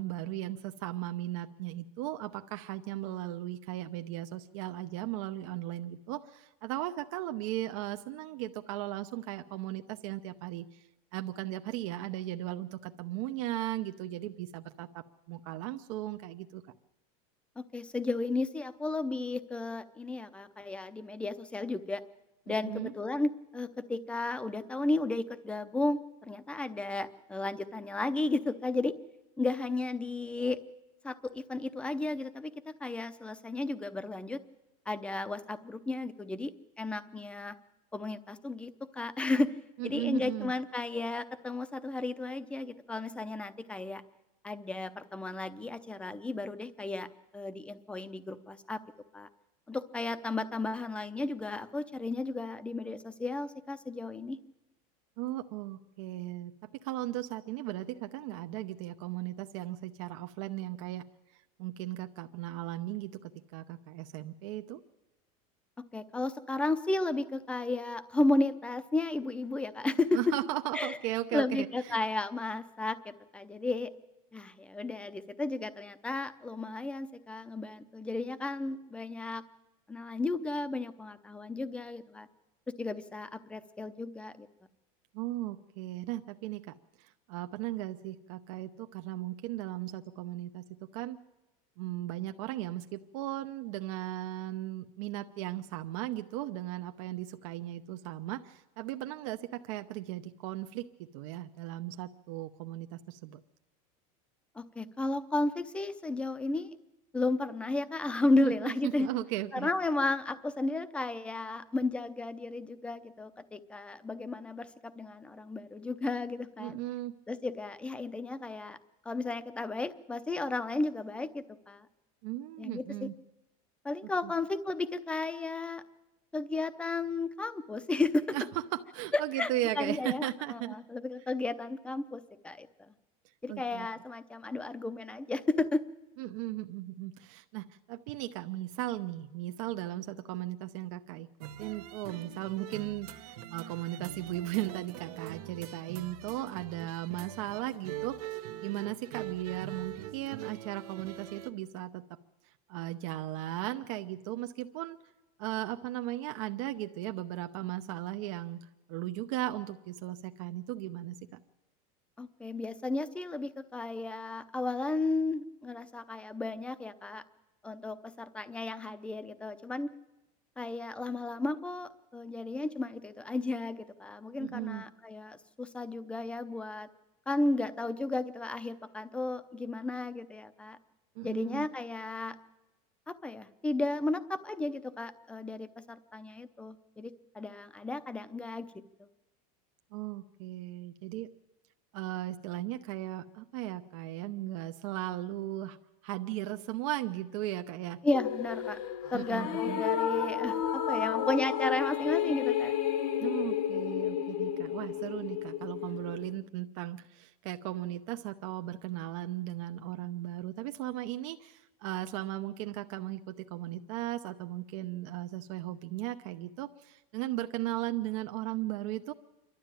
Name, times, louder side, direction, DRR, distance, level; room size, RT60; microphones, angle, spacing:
voice 1, 0.0-10.9 11.1-16.6 22.5-22.9 39.8-40.5 55.2-61.0 61.6-64.8 70.1-72.0 85.1-91.2 91.8-103.4 108.4-109.7 116.6-117.1 122.2-123.1 124.0-124.3 128.3-128.4 128.7-130.8 133.5-133.9 136.2-152.2 152.7-155.0 155.4-161.2 174.4-174.8 181.2-181.7 189.9-191.3 191.9-195.8 196.0-198.0 199.1-199.8 203.2-219.1, right 15 dB, 60° right, 6 dB, 0.8 m, -37 dB
voice 2, 17.6-22.0 22.5-28.9 29.4-30.6 31.0-32.5 32.8-34.4 34.9-37.6 37.9-39.5 39.8-44.0 44.4-47.1 47.3-48.8 49.1-49.3 49.7-54.4 65.8-70.2 70.7-71.0 71.3-73.9 74.3-79.4 79.9-82.3 82.7-84.5 104.6-106.7 107.1-109.1 109.5-116.8 117.3-118.8 119.0-121.9 122.6-123.1 123.8-125.8 126.3-128.2 129.4-129.5 129.8-132.9 133.4-135.8 162.2-167.2 167.6-169.9 170.6-176.9 177.3-180.8 181.2-182.4 183.1-189.1 198.0-198.8 199.1-202.7, left 2 dB, 5° left, 12 dB, 0.7 m, -33 dB
sound 1, 141.4-151.5, right 12 dB, 85° right, 1.2 m, -43 dB
sound 2, 198.1-206.4, left 10 dB, 80° left, 1.8 m, -32 dB
28.0 x 12.5 x 9.0 m, 1.0 s
supercardioid pair, 170°, 19 cm